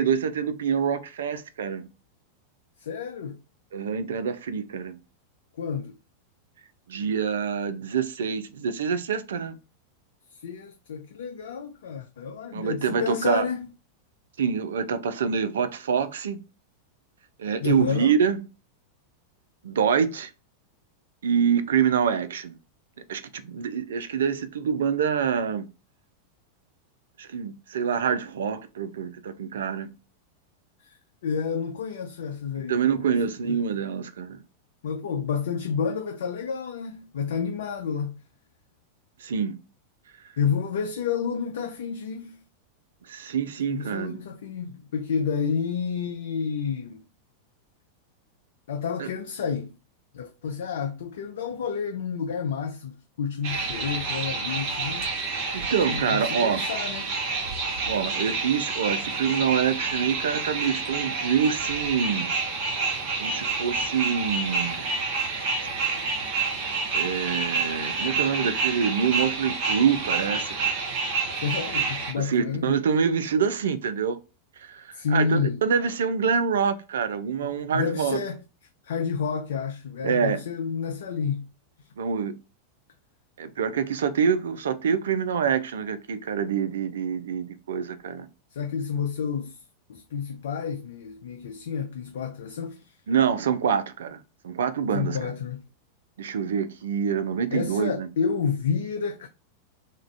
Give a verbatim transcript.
dois tá tendo o Pinhão Rock Fest, cara. Sério? Uhum, entrada free, cara. Quando? Dia dezesseis. dezesseis é sexta, né? Sexta, que legal, cara. Olha, vai, ter, vai tocar. Né? Sim, vai estar passando aí Hot Foxy, é, Elvira, Doit e Criminal Action. Acho que, tipo, acho que deve ser tudo banda. Acho que, sei lá, hard rock, pro, pro, que toca em cara. É, eu não conheço essas aí. Também não conheço nenhuma delas, cara. Mas, pô, bastante banda vai estar legal, né? Vai estar animado lá. Sim. Eu vou ver se o aluno tá afim de ir. Sim, sim, cara. Se o aluno tá afim de ir. Porque daí... Ela tava é. querendo sair. Ela falou assim, ah, tô querendo dar um rolê num lugar massa, curtindo o show, então, cara, ó, ó, isso, ó, esse Criminal Action aí, cara, tá misturando meio assim, como se fosse, é, como é que é o nome daquele, meio Motley Crue, parece. Assim, então eles estão meio vestidos assim, entendeu? Sim. Ah, então, então deve ser um glam rock, cara, uma, um hard deve rock. Deve ser hard rock, acho, é, é. Deve ser nessa linha. Vamos ver. É pior que aqui só tem, só tem o Criminal Action aqui, cara, de, de, de, de coisa, cara. Será que eles são os seus os principais, meio que assim, a principal atração? Não, são quatro, cara. São quatro bandas. São quatro, né? Deixa eu ver aqui, era noventa e dois, essa né? Elvira,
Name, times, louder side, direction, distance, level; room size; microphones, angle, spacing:
voice 1, 0.0-1.9 3.7-5.0 6.9-9.6 12.5-13.4 14.4-16.4 17.4-18.4 19.6-20.3 21.2-22.6 23.1-25.7 27.2-29.9 32.7-34.4 39.2-39.6 43.1-44.2 49.0-49.1 55.5-56.6 57.9-62.3 63.2-64.8 66.9-70.7 72.1-74.2 74.6-78.2 80.0-80.4 82.0-82.4 83.4-88.3 93.1-94.2 94.4-95.3 96.2-98.1, right 7 dB, 65° right, 0.3 m, -26 dB
voice 2, 2.8-3.4 5.6-6.0 10.3-13.7 17.6-18.1 30.8-33.2 33.5-33.7 34.8-38.2 40.4-42.4 43.7-47.1 48.7-49.8 50.1-55.3 55.9-57.1 71.3-72.8 74.9-75.6 77.4-78.4 78.8-81.5 88.5-89.6 89.9-92.9 94.9-95.6 97.5-99.3, left 6 dB, 60° left, 0.3 m, -30 dB
sound 1, 53.4-72.1, right 4 dB, 45° right, 0.7 m, -28 dB
2.4 x 2.2 x 3.2 m
figure-of-eight pair, 90°, 0 cm